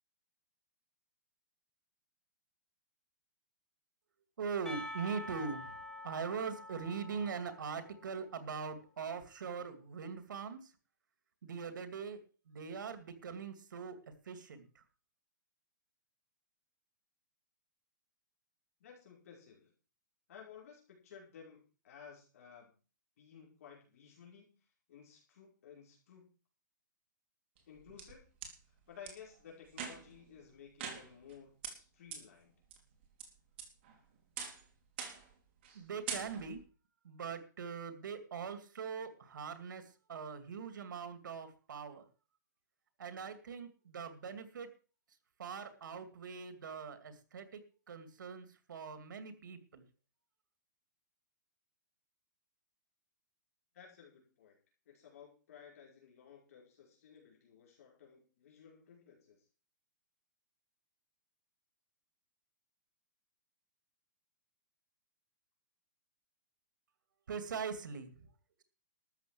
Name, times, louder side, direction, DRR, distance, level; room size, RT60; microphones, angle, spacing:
voice 1, 4.4-5.8 6.0-10.7 11.4-12.2 12.5-14.0 14.3-14.8 35.7-36.6 37.0-39.8 40.1-42.0 43.0-44.7 45.4-47.6 47.9-49.9 67.3-68.3, right 6 dB, 75° right, 10 dB, 2.3 m, -42 dB
Percussion, 4.7-8.6, left 1 dB, 5° left, 2.2 m, -47 dB
voice 2, 18.8-19.7 20.3-22.7 23.2-24.5 24.9-26.3 27.7-28.2 28.9-32.5 53.7-54.6 54.9-59.4, left 7 dB, 50° left, -2 dB, 5.3 m, -56 dB
sound 1, 27.6-28.5 29.0-29.1 29.7-30.2 30.8-31.3 31.6-31.7 32.1-32.2 32.7-33.2 33.6-34.0 34.4-34.6 35.0-35.3 35.6-35.8 36.1-36.6, right 7 dB, 30° right, 3.0 m, -43 dB
13.5 x 7.1 x 7.7 m, 0.37 s
hypercardioid pair, 180°, 10 cm